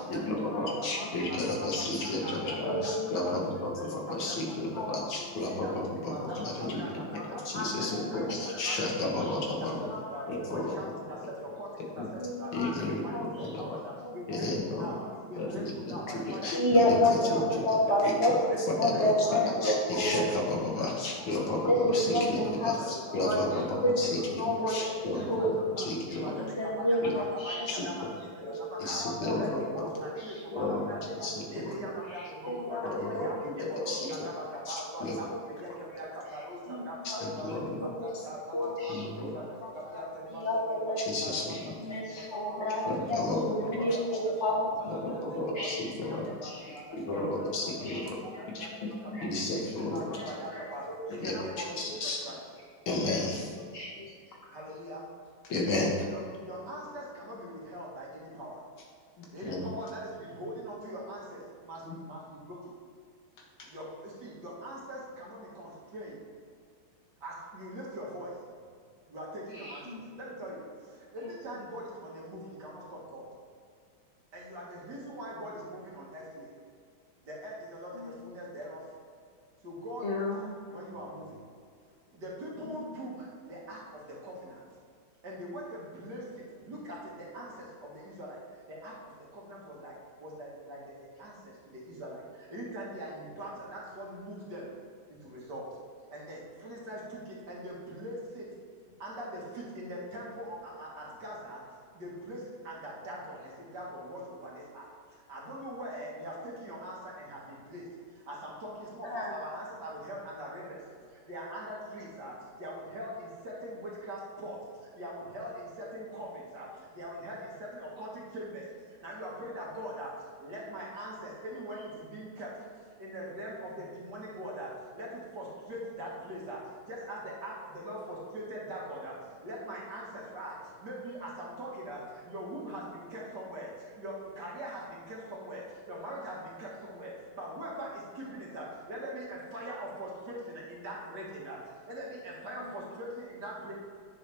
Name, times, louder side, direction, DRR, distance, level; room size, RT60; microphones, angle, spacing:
voice 1, 0.0-9.9 10.3-10.8 12.0-12.1 12.5-13.8 14.3-14.9 15.4-17.7 18.0-26.4 27.0-27.1 27.7-27.9 28.8-29.9 30.5-30.9 31.2-31.8 32.8-34.2 34.7-35.2 37.0-37.9 38.1-38.2 38.9-39.3 41.0-41.7 42.1-42.3 42.9-43.8 44.9-46.3 46.9-48.0 48.6-48.7 49.2-50.2 51.1-51.3 51.8-52.2 52.9-53.6 55.4-56.0 59.2-59.6 61.9-62.0 63.6-63.7, left 2 dB, 90° left, -1 dB, 2.2 m, -33 dB
voice 2, 0.7-1.4 2.0-3.6 4.2-4.6 4.9-5.1 5.6-7.4 7.8-7.9 8.1-8.8 9.2-9.3 9.6-9.7 10.1-10.2 10.5-12.5 13.0-13.1 13.6-16.5 17.0-17.1 17.3-18.6 18.9-19.6 19.9-20.0 21.2-21.6 22.1-22.2 22.6-22.7 23.2-23.8 24.1-24.2 24.8-24.9 25.1-25.5 25.7-25.9 26.2-26.4 26.8-28.3 28.8-29.5 29.7-35.7 35.9-37.6 38.0-39.0 39.3-40.0 40.3-40.6 40.9-41.4 41.8-41.9 42.4-42.9 43.4-43.6 44.2-44.5 44.8-45.2 45.6-46.8 47.1-47.2 47.9-48.0 48.6-48.7 49.2-49.3 49.6-50.8 51.1-51.7 52.2-52.4 54.5-55.0 56.1-56.2 56.5-58.5 59.3-60.1 60.4-61.4 61.7-61.8 62.1-62.2 62.5-62.6 63.7-63.8 64.2-66.1 67.2-68.3 69.1-69.8 70.2-70.6 71.1-72.8 73.1-73.2 74.3-76.4 77.3-78.8 79.6-80.3 80.7-81.2 82.2-83.1 83.5-83.8 84.2-84.6 85.2-86.2 86.7-87.5 88.2-88.3 88.8-88.9 89.5-89.9 90.2-90.8 91.2-91.3 91.9-92.2 92.5-94.6 95.2-95.6 96.1-96.4 96.6-97.2 97.5-98.4 99.0-101.6 102.0-102.4 102.7-103.4 103.7-104.8 105.3-107.0 107.3-107.4 107.7-107.8 108.3-110.6 111.3-112.3 112.6-114.6 115.0-116.3 116.5-116.7 117.0-118.1 118.3-118.6 119.0-120.1 120.4-121.1 121.4-121.8 122.1-122.5 123.0-124.7 124.9-125.1 125.4-126.6 126.9-129.1 129.4-130.1 130.3-130.5 130.8-132.0 132.3-133.7 134.0-135.6 135.9-137.1 137.4-137.9 138.2-141.6 141.9-143.7, equal, 60° right, -4 dB, 2.2 m, -41 dB
voice 3, 2.6-3.1 4.7-4.9 7.5-8.4 9.9-10.5 12.2-12.7 13.1-13.3 14.0-14.4 14.7-14.9 16.5-20.2 21.7-23.4 23.8-25.8 26.4-27.6 28.4-28.5 29.0-29.5 29.9-30.4 31.2-31.3 32.2-33.3 33.6-34.3 35.3-35.4 36.7-37.2 37.8-38.1 38.5-39.0 39.6-40.0 40.4-41.0 41.5-42.0 42.3-45.0 45.4-45.8 47.9-48.0 50.2-51.0 51.3-51.4 51.8-51.9 53.0-53.4 53.7-54.1 54.5-54.6 69.6-70.0 77.9-78.1 80.0-80.4 82.7-82.8 109.0-109.3 142.6-142.7, left 1 dB, 45° left, -2 dB, 1.1 m, -30 dB
9.5 x 6.7 x 3.4 m, 2.2 s
omnidirectional pair, 2.1 m